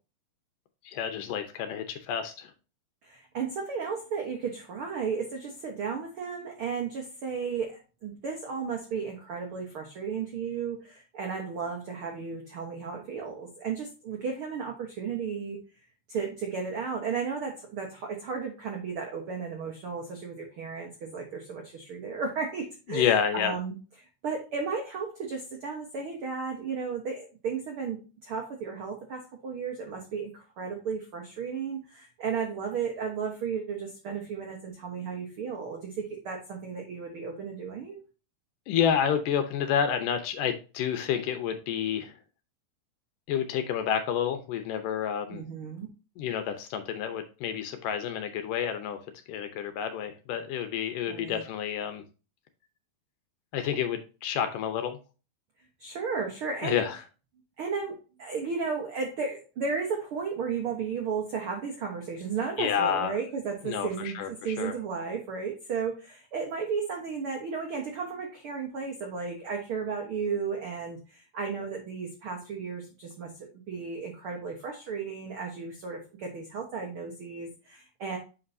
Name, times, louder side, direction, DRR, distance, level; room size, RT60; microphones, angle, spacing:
voice 1, 0.9-2.5 22.9-23.6 38.7-42.2 43.3-45.4 46.2-49.0 49.3-52.0 53.5-55.0 56.6-57.0 62.6-63.2 63.6-64.7, left 8 dB, 75° left, 8 dB, 2.2 m, -29 dB
voice 2, 3.0-15.6 16.1-38.0 45.3-45.9 51.1-51.4 55.8-56.8 57.6-78.2, right 5 dB, 80° right, 1 dB, 1.2 m, -34 dB
7.5 x 5.6 x 2.7 m, 0.32 s
omnidirectional pair, 4.3 m